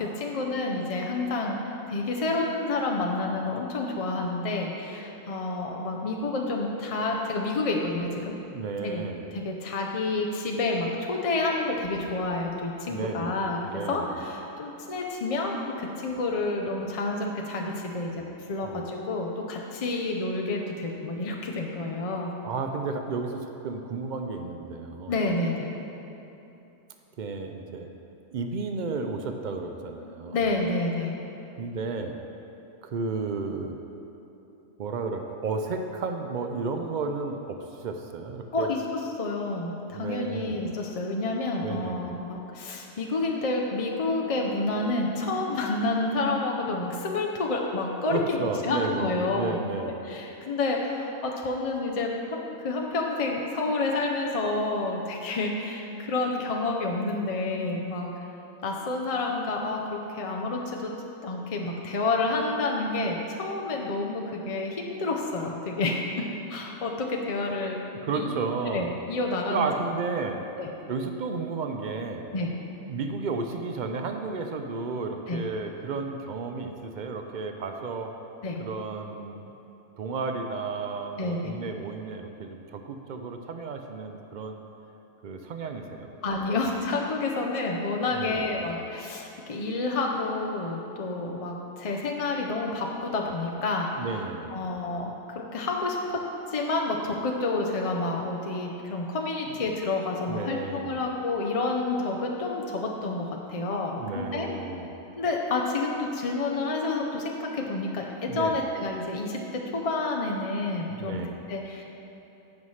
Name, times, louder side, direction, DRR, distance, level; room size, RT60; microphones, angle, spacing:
voice 1, 0.0-8.3 8.8-9.0 9.3-22.3 25.1-25.7 30.3-31.2 38.5-49.6 49.8-58.1 58.6-61.0 61.2-67.8 68.1-68.3 68.7-69.7 70.6-70.7 72.3-72.5 75.3-75.4 78.4-78.6 81.2-81.5 86.2-93.9 94.5-104.5 105.2-111.2 111.5-111.8, left 2 dB, 45° left, 0 dB, 0.4 m, -29 dB
voice 2, 8.5-9.2 12.8-13.4 13.6-14.2 18.6-18.8 22.4-25.2 27.2-27.9 28.3-30.4 31.6-32.2 32.8-33.8 34.8-38.7 39.9-40.6 41.6-42.2 48.1-50.0 68.0-69.0 69.5-70.4 70.9-72.3 72.9-78.1 78.6-79.5 80.0-84.6 85.2-86.1 88.1-88.5 94.0-94.6 100.3-101.0 104.0-104.9 108.2-108.6 110.9-111.4, right 4 dB, 65° right, 4 dB, 0.4 m, -32 dB
14.5 x 5.5 x 3.2 m, 2.9 s
omnidirectional pair, 1.4 m